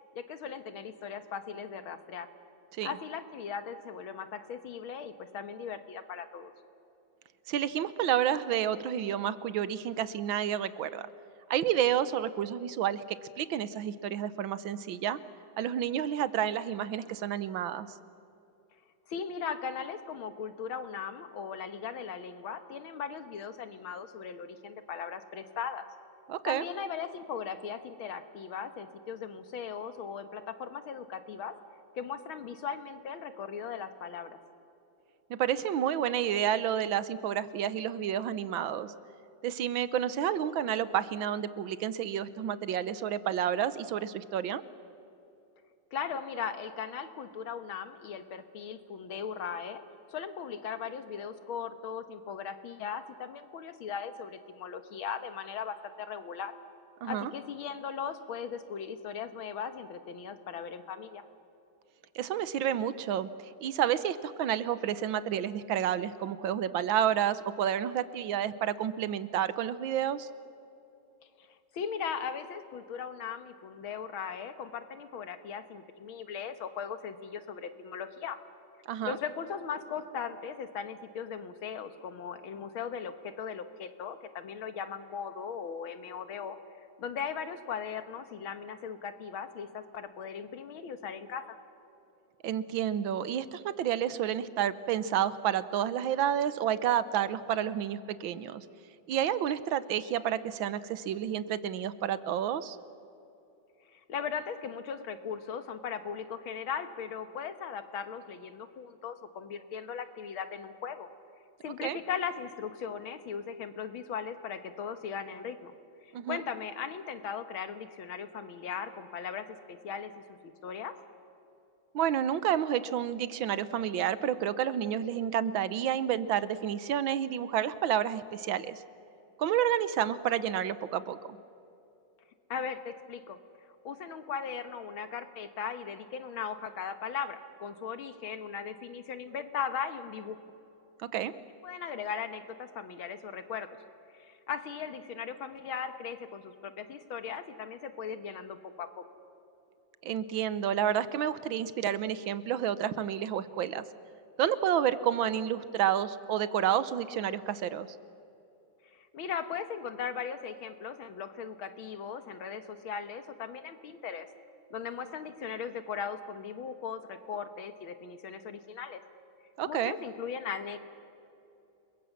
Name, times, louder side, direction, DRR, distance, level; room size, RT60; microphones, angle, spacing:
voice 1, 0.2-2.3 2.8-6.5 19.1-25.9 26.5-31.5 32.0-34.4 45.9-49.8 50.1-56.5 57.1-61.2 71.4-78.4 79.0-86.6 87.0-91.6 103.9-111.1 111.6-115.7 116.3-121.0 132.5-133.4 133.8-140.4 141.6-143.7 144.1-149.0 158.9-164.3 164.7-169.0 169.6-170.8, left 7 dB, 90° left, 10 dB, 2.1 m, -38 dB
voice 2, 7.5-11.1 11.5-15.2 15.6-17.9 26.3-26.6 35.3-38.9 39.4-44.6 57.0-57.3 62.1-63.3 63.6-70.3 78.9-79.2 92.4-98.6 99.1-102.8 111.8-112.0 116.1-116.4 121.9-128.8 129.4-131.4 141.0-141.3 150.0-153.8 154.4-157.9 169.6-169.9, right 10 dB, 75° right, 15 dB, 1.6 m, -30 dB
30.0 x 22.0 x 7.2 m, 2.8 s
omnidirectional pair, 2.2 m